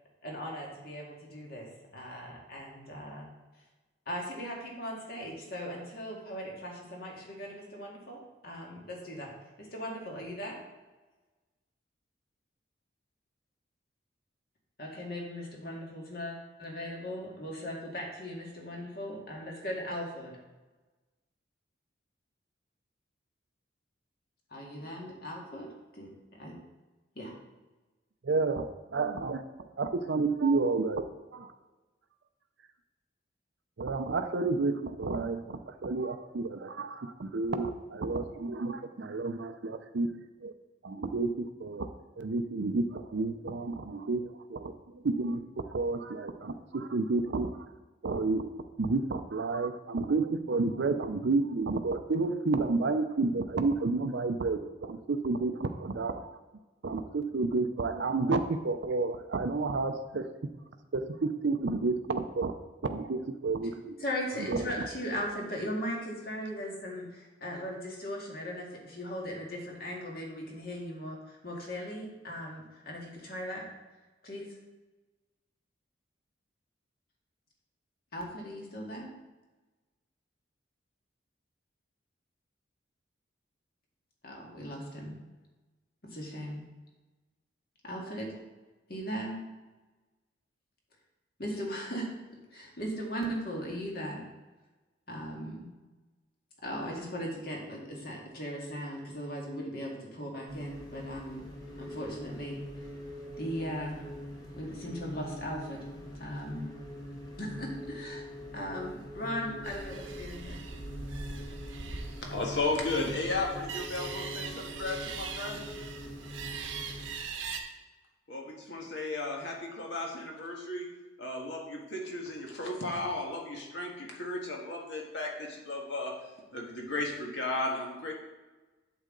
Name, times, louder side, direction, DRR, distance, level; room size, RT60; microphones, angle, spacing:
voice 1, 0.2-1.7 1.9-3.3 4.1-9.3 9.6-10.6 14.8-20.3 24.5-26.6 27.2-27.3 64.0-73.7 74.2-74.5 78.1-79.1 84.2-85.2 86.1-86.6 87.8-88.3 88.9-89.4 91.4-94.2 95.1-95.7 96.6-101.4 101.8-102.6 103.4-104.0 104.5-105.9 106.2-106.7 107.4-108.2 108.5-110.6, equal, 50° left, -1 dB, 1.9 m, -38 dB
voice 2, 28.2-28.6 28.9-31.0 31.3-31.5 33.8-40.1 40.4-40.5 40.8-41.9 42.2-45.4 45.7-47.6 48.0-48.4 48.8-56.4 56.8-60.3 60.9-62.5 62.8-64.0 64.4-64.7, right 3 dB, 70° right, 8 dB, 0.5 m, -30 dB
sound 1, 100.5-117.1, left 1 dB, 20° left, 1.2 m, -44 dB
sound 2, 109.6-117.6, right 5 dB, 85° right, 1.0 m, -41 dB
voice 3, 112.3-115.6 118.3-120.9 121.2-126.1 126.5-128.1, left 2 dB, 65° left, 0 dB, 1.7 m, -34 dB
8.2 x 7.7 x 3.8 m, 1.2 s
head